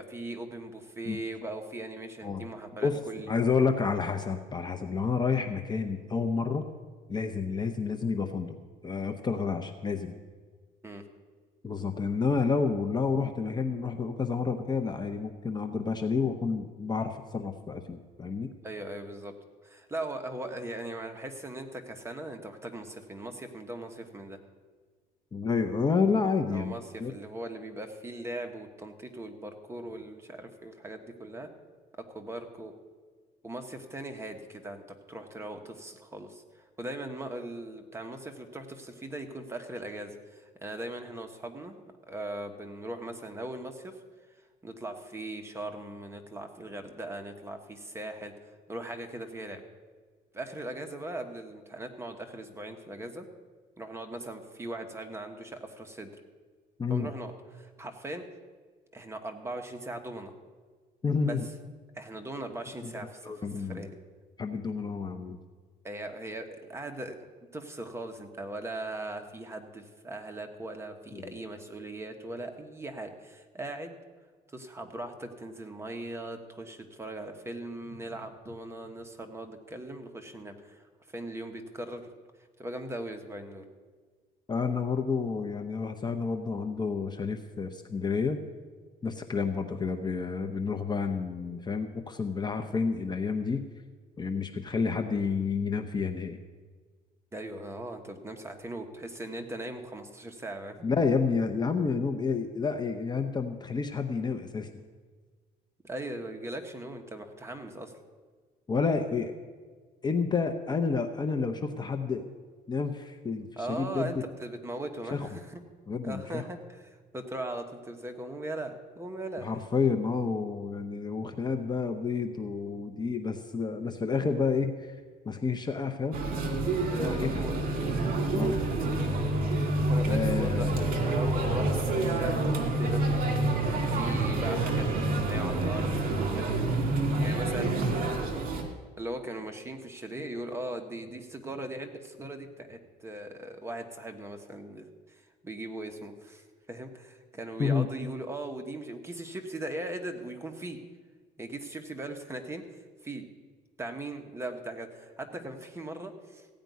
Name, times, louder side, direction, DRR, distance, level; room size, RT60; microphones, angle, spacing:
voice 1, 0.0-4.0 10.8-11.0 18.6-19.3 19.6-24.4 26.5-31.5 32.0-32.7 33.4-41.8 42.1-44.0 44.6-49.6 50.3-53.2 53.8-56.1 56.9-58.2 58.9-60.3 61.2-61.4 61.9-64.0 65.8-67.2 67.5-73.9 74.5-82.1 82.6-83.6 97.3-100.8 105.8-107.9 113.6-115.6 116.0-119.5 126.9-127.7 128.8-133.0 133.6-136.5 137.2-137.7 138.9-150.8 151.4-153.3 153.8-156.5, right 1 dB, 15° right, 5 dB, 1.3 m, -39 dB
voice 2, 1.1-1.5 2.2-2.4 2.8-6.7 7.1-8.6 8.8-10.1 11.6-18.5 25.3-26.7 27.0-27.1 56.8-57.1 61.0-61.4 62.8-62.9 63.2-63.8 64.4-65.4 71.1-71.3 84.5-88.4 89.0-93.6 94.2-96.4 100.8-104.7 108.7-109.3 110.0-112.3 112.7-114.1 115.1-115.3 115.9-116.4 119.4-125.0 125.2-126.2 127.0-127.5 128.2-128.6 130.1-130.8 147.6-147.9, left 5 dB, 25° left, 6 dB, 0.8 m, -30 dB
sound 1, 126.1-138.6, right 2 dB, 60° right, 2.1 m, -28 dB
15.5 x 5.2 x 9.4 m, 1.5 s
cardioid pair, 110°, 17 cm